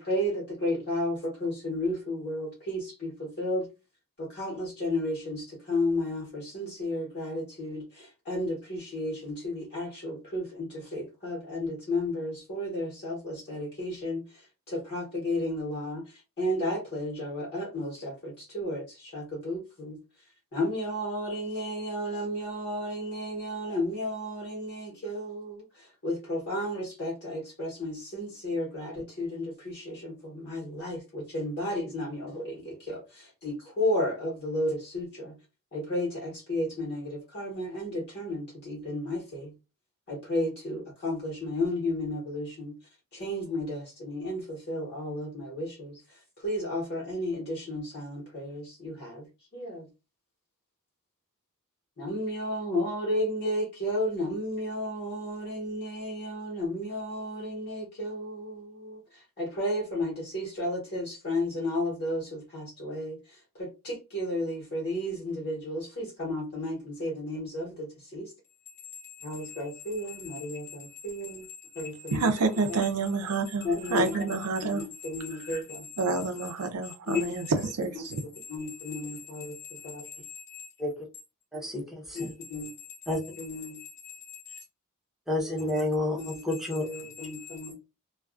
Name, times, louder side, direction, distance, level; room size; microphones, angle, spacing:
voice 1, 0.0-3.7 4.2-14.2 14.7-16.0 16.4-20.0 20.5-25.6 26.0-35.4 35.7-39.5 40.1-42.8 43.1-46.0 46.4-49.2 49.5-49.9 52.0-59.0 59.4-63.2 63.6-68.3 69.2-71.5 71.7-72.3 72.7-72.8 73.6-74.2 74.6-75.9 77.1-77.3 78.5-80.7 82.1-82.7 83.4-84.6 85.6-85.7 86.1-86.4 86.8-87.7, left 1 dB, 45° left, 1.1 m, -33 dB
voice 2, 72.1-74.8 76.0-78.2, right 4 dB, 85° right, 0.5 m, -28 dB
voice 3, 81.5-82.3 83.1-83.2 85.3-86.8, left 1 dB, ahead, 0.8 m, -30 dB
2.3 x 2.3 x 2.3 m
head